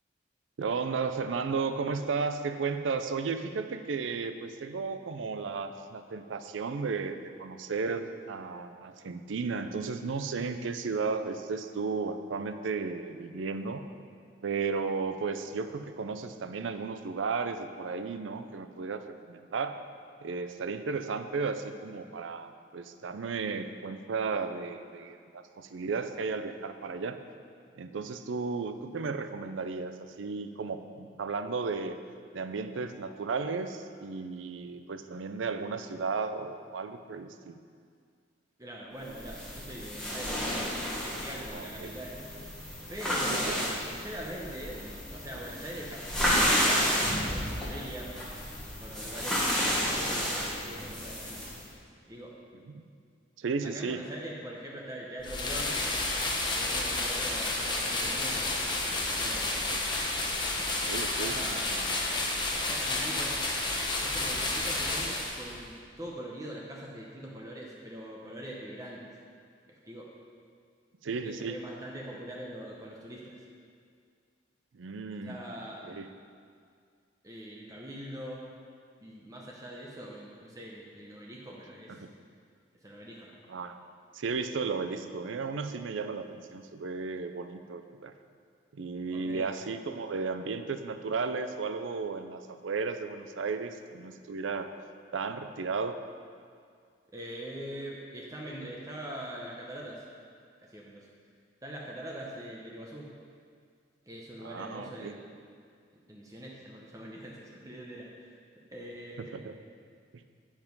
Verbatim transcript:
¿Qué onda, Fernando? ¿Cómo estás? ¿Qué cuentas? Oye, fíjate que pues tengo como la, la tentación de, de conocer a Argentina, entonces no sé en qué ciudad estés tú actualmente viviendo, pero pues yo creo que conoces también algunos lugares de por ahí, ¿no? Que me pudieras recomendar. Eh, estaría interesante así como para pues darme cuenta de, de las posibilidades que hay al viajar para allá. Entonces, ¿tú, tú qué me recomendarías? Así como hablando de, de ambientes naturales y pues también de alguna ciudad o, o algo por el estilo. Claro, bueno, mira, yo soy de Buenos Aires, como la capital, pero sinceramente, o sea, Buenos Aires Argentina, Pompeya, son los lugares que tienen que ir. Digo, Ujú. Sí, sí, acá en Buenos sí. Aires, por ejemplo, está el Teatro Colón, que es un teatro argentino, eh, Uh, uh. está, está genial. Es como distintos escenarios con todo colorido, las casas de distintos colores, pero colores vibrantes. ¿Me explico? Sí, sí, Y es sí. bastante popular en lo- con los turistas. Mm, ok. Está eh, el Cabildo, y más allá de eso, no sé, el obelisco, pero es, es el obelisco, ¿no? Ah, sí he visto el obelisco, ¿eh? Aún así me llama la atención, se ve bonito el lugar. Ok. Y así como de ambientes naturales o algo en las afueras de Buenos Aires que no estuviera tan retirado. Eh, está, en- está las cataratas, casi de Mendoza. Están las cataratas de, del Iguazú, que es un lugar Ah, hermoso ok. en, en Misiones, se llama, se llama Misiones, se me olvidó dónde era. Eh,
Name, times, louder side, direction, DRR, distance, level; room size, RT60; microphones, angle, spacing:
voice 1, 0.6-13.8 14.4-19.7 20.2-27.2 27.7-32.0 32.3-37.6 41.5-41.9 43.3-43.6 52.6-52.8 53.4-54.0 59.7-59.8 60.7-61.8 71.0-71.6 74.7-75.4 75.8-76.1 81.9-82.1 83.5-83.8 84.1-88.1 88.7-94.7 95.1-96.0 104.4-105.2 109.3-109.6, right 4 dB, 80° right, 9 dB, 0.5 m, -34 dB
voice 2, 38.6-40.4 41.0-42.2 42.9-44.8 45.1-48.3 48.8-51.4 52.1-52.4 53.6-55.8 56.5-58.5 58.9-59.5 61.2-61.8 62.7-63.4 64.0-69.1 69.7-70.1 71.2-73.4 75.2-76.0 77.2-78.5 79.0-82.0 82.8-83.4 89.1-89.5 97.1-100.0 100.6-101.1 101.6-103.1 104.1-105.3 106.1-108.1 108.7-109.4, right 1 dB, 20° right, -3 dB, 0.7 m, -42 dB
sound 1, 39.1-51.6, equal, 5° left, 1.2 m, -31 dB
sound 2, 55.2-65.6, left 2 dB, 25° left, 0.8 m, -31 dB
9.8 x 4.8 x 5.3 m, 2.2 s
head